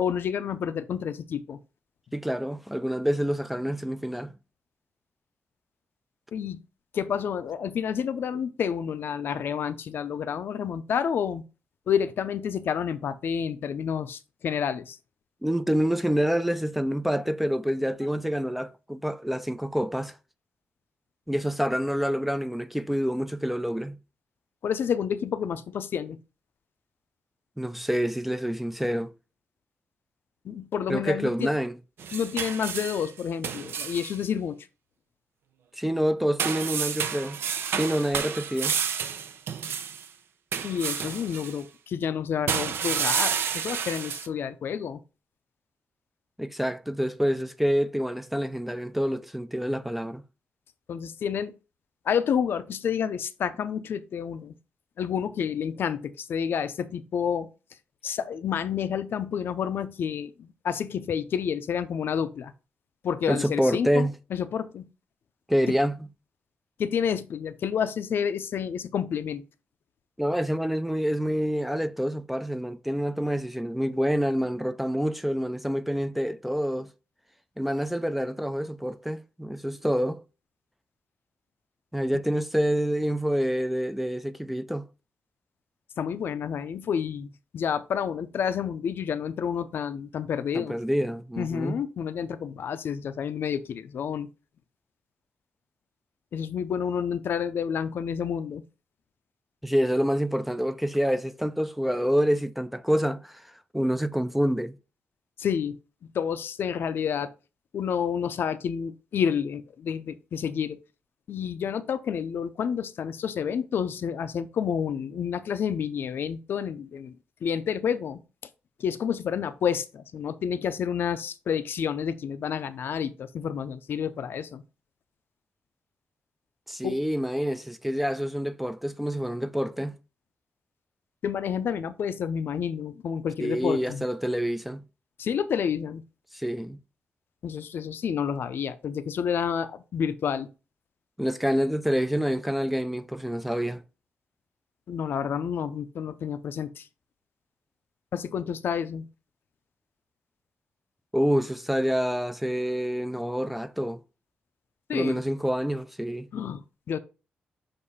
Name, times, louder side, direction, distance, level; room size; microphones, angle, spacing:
voice 1, 0.0-1.6 6.3-6.6 6.9-11.4 11.9-15.0 24.6-26.2 30.4-31.5 32.1-34.7 40.6-45.0 50.9-51.5 52.1-54.5 55.0-57.5 58.0-62.5 63.0-64.8 65.7-65.8 66.8-69.4 86.0-90.7 91.4-94.3 96.3-98.6 105.4-105.8 106.1-107.3 107.7-110.8 111.3-117.1 117.4-118.2 118.8-124.6 126.8-127.0 131.2-134.0 135.2-136.0 137.4-140.5 144.9-146.9 148.1-149.1 154.9-155.2 156.3-157.0, left 7 dB, 65° left, 0.5 m, -29 dB
voice 2, 2.1-4.3 15.4-20.1 21.3-24.0 27.6-29.1 30.9-31.7 35.7-37.4 37.7-38.8 46.4-50.2 63.3-64.1 65.5-66.0 70.2-76.9 77.6-80.2 81.9-84.9 90.5-91.8 99.6-103.5 103.7-104.8 126.7-130.0 133.4-134.8 136.3-136.8 141.2-143.8 151.1-154.0 154.9-156.3, equal, 5° right, 0.3 m, -27 dB
sound 1, 32.0-34.2 36.4-40.1 40.5-41.5 42.5-44.3, right 7 dB, 80° right, 0.6 m, -30 dB
6.6 x 2.6 x 5.5 m
wide cardioid pair, 150°, 4 cm